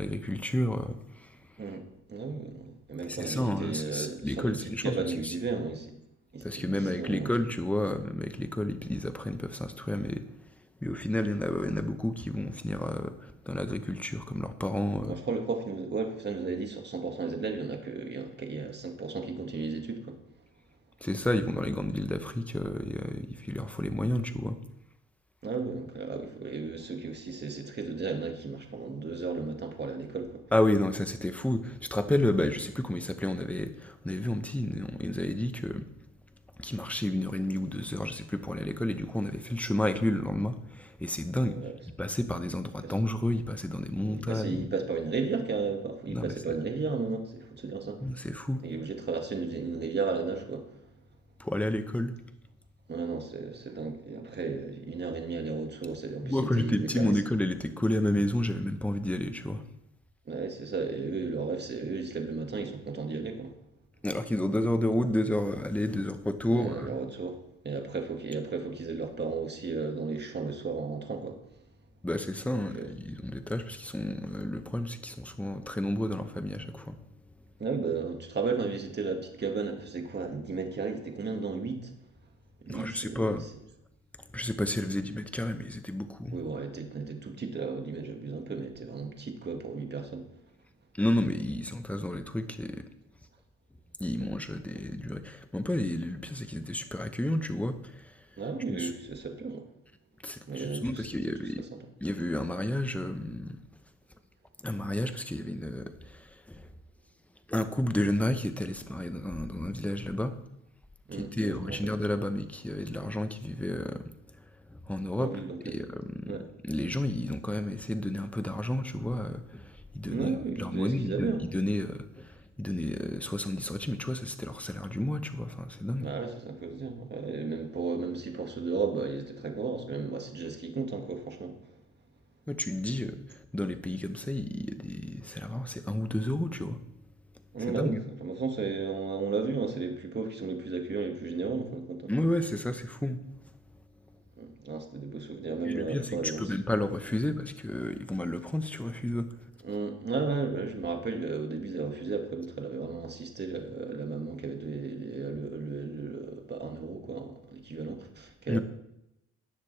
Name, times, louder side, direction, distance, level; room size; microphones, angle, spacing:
voice 1, 0.0-1.4 3.1-4.9 5.2-5.3 6.4-10.3 10.8-15.2 21.0-24.6 30.5-35.9 36.6-41.6 42.0-44.7 46.1-46.3 48.0-48.6 51.4-52.1 56.2-59.6 64.0-67.0 72.0-77.0 82.7-83.4 84.3-86.4 91.0-92.8 94.0-98.2 98.7-98.9 100.2-101.6 102.0-103.6 104.6-106.7 107.5-110.3 111.1-114.1 114.7-115.3 115.6-116.4 116.7-126.1 132.5-136.8 137.7-138.0 142.1-143.2 145.6-149.3 158.5-158.6, left 1 dB, 5° left, 0.9 m, -31 dB
voice 2, 1.6-5.9 6.3-7.3 7.8-7.9 15.0-20.2 25.4-30.4 41.4-41.7 42.8-42.9 44.0-48.0 48.6-50.7 52.9-57.1 60.3-63.5 66.5-67.4 67.6-71.4 72.5-72.9 77.6-81.9 82.6-83.3 86.3-90.3 94.2-94.3 98.4-99.7 100.5-101.0 101.7-101.8 111.1-111.8 115.2-115.8 116.3-116.4 120.0-121.4 126.0-131.6 137.5-142.1 144.4-146.5 149.6-158.6, right 4 dB, 35° right, 1.8 m, -34 dB
17.5 x 6.7 x 3.3 m
cardioid pair, 90°, 30 cm